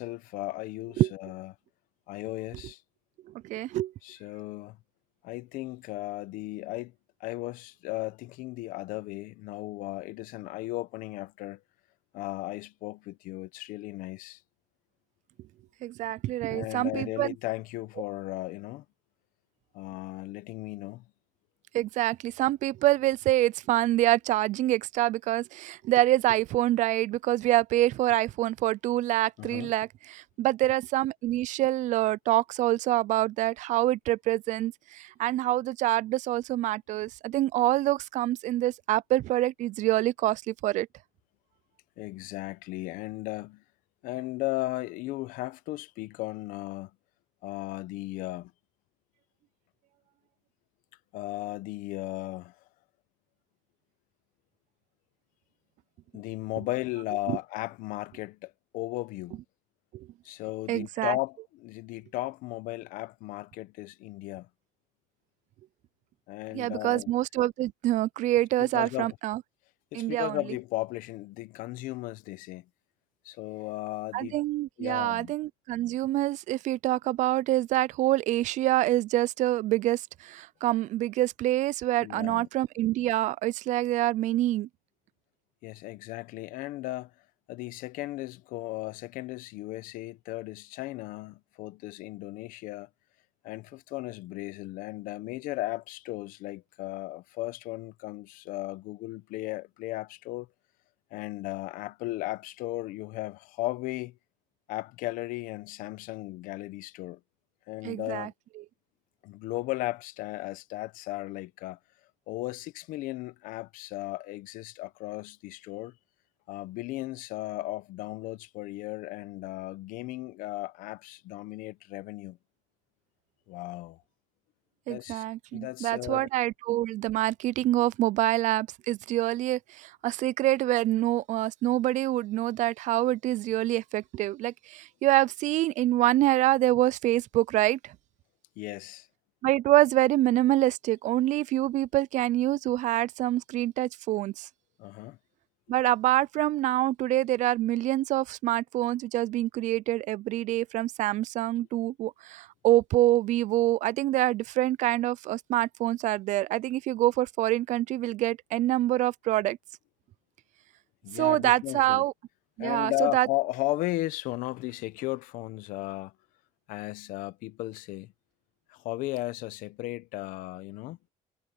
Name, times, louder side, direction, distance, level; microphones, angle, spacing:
voice 1, 0.0-1.5 2.1-2.8 4.0-4.8 5.2-6.9 7.2-11.6 12.1-14.4 16.5-18.8 19.7-21.0 29.4-29.7 42.0-43.6 44.0-46.9 47.4-48.5 51.1-52.6 56.1-59.4 60.2-64.5 66.3-67.1 68.6-69.2 69.9-72.7 73.2-74.4 74.8-75.3 82.0-82.5 85.6-87.1 87.5-92.9 93.4-100.5 101.1-104.2 104.7-107.2 107.7-108.3 109.2-111.8 112.3-115.9 116.5-122.4 123.5-124.0 124.9-125.2 125.5-126.3 138.6-139.1 144.8-145.2 161.0-162.1 162.6-166.1 166.7-168.1 168.7-171.0, left 18 dB, 85° left, 0.9 m, -36 dB
voice 2, 3.4-3.9 15.8-17.3 21.7-40.9 59.9-60.1 60.7-61.2 66.5-69.4 69.9-70.4 74.1-84.7 107.8-108.3 124.9-137.9 139.4-144.5 145.7-159.6 161.1-162.1 162.6-163.3, right 15 dB, 65° right, 0.4 m, -26 dB
cardioid pair, 110°, 14 cm